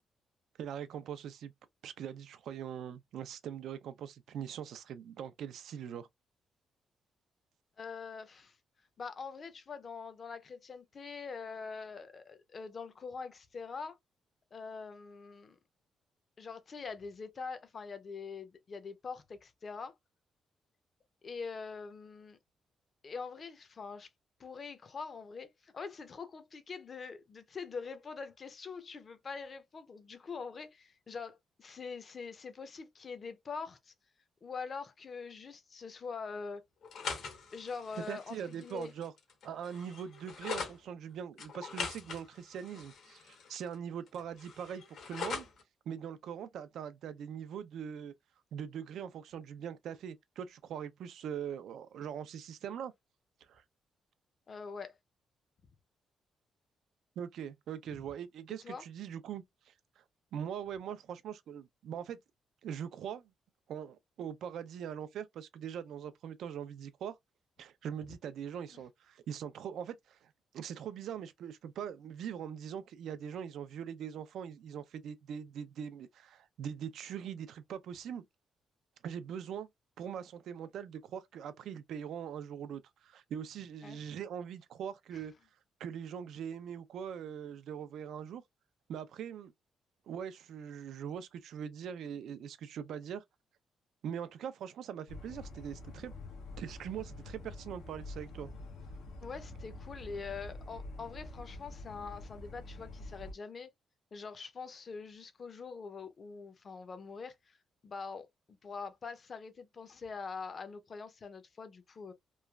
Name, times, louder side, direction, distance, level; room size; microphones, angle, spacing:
voice 1, 0.6-1.5 1.8-6.1 38.1-39.1 39.4-45.5 45.9-48.1 48.5-52.9 53.5-53.6 57.2-60.0 60.3-62.2 62.6-63.3 63.7-67.2 67.6-78.2 79.0-79.7 80.0-85.3 85.8-88.4 88.9-89.5 90.1-93.2 94.0-96.1 96.6-98.5, right 8 dB, 75° right, 0.4 m, -42 dB
voice 2, 7.8-8.6 9.0-14.0 14.5-15.6 16.4-19.9 21.2-22.4 23.0-24.1 24.4-33.9 34.4-36.6 37.5-38.9 54.5-55.0 58.5-58.8 68.7-68.8 83.8-84.0 85.1-85.2 99.2-103.7 104.1-107.6 107.8-112.1, left 5 dB, 35° left, 0.5 m, -44 dB
sound 1, 36.8-40.8 41.4-43.8 44.1-45.6, left 5 dB, 65° left, 0.9 m, -42 dB
sound 2, 95.1-103.3, left 2 dB, 90° left, 0.6 m, -47 dB
3.0 x 2.3 x 2.2 m
cardioid pair, 150°, 0 cm